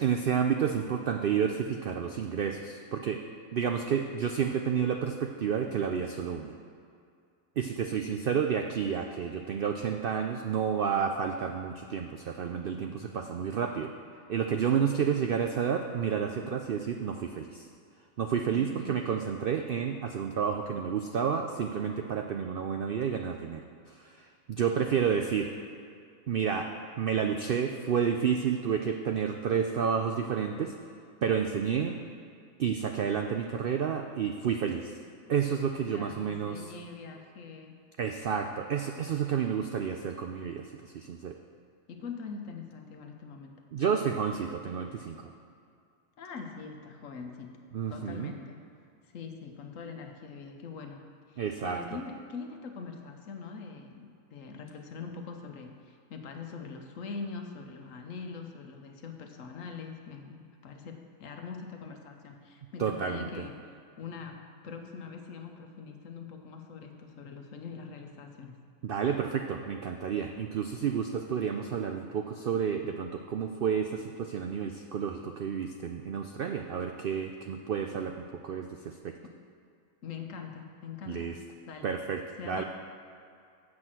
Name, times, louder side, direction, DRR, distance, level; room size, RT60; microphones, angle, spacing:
voice 1, 0.0-3.2 3.5-6.5 7.6-13.9 14.3-17.6 18.2-25.5 26.3-26.7 27.0-30.7 31.2-32.0 32.6-34.9 35.3-36.6 38.0-40.7 40.9-41.3 43.7-45.3 47.7-48.3 51.4-51.8 62.8-63.3 68.8-79.1 81.1-81.3 81.8-82.6, right 7 dB, 75° right, 4 dB, 0.5 m, -30 dB
voice 2, 18.5-18.9 35.9-37.8 41.9-43.6 46.2-47.6 47.9-48.6 49.1-63.5 64.0-68.6 80.0-81.3 81.7-82.0 82.4-82.6, left 5 dB, 65° left, 4 dB, 1.2 m, -43 dB
7.4 x 6.2 x 7.5 m, 2.3 s
omnidirectional pair, 1.5 m